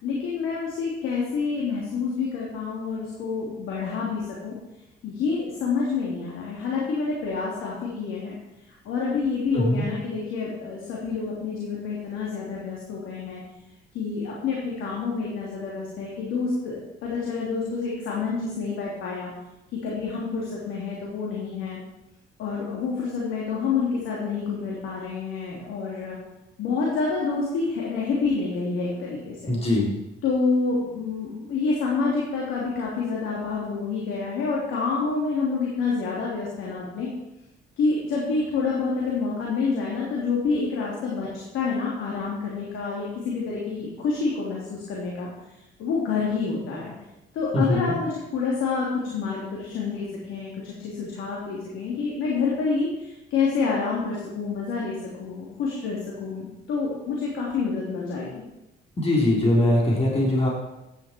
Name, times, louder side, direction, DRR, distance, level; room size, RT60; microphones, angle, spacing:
voice 1, 0.0-4.5 5.0-8.3 8.7-13.4 13.9-19.3 19.7-21.8 22.4-26.2 26.6-29.4 30.2-37.1 37.8-45.3 45.8-46.9 47.3-58.4, left 4 dB, 90° left, -4 dB, 3.2 m, -28 dB
voice 2, 9.5-9.8 29.5-29.9 47.5-47.9 59.0-60.5, left 1 dB, 30° left, -3 dB, 3.7 m, -21 dB
14.5 x 10.5 x 4.6 m, 0.96 s
cardioid pair, 90°, 20 cm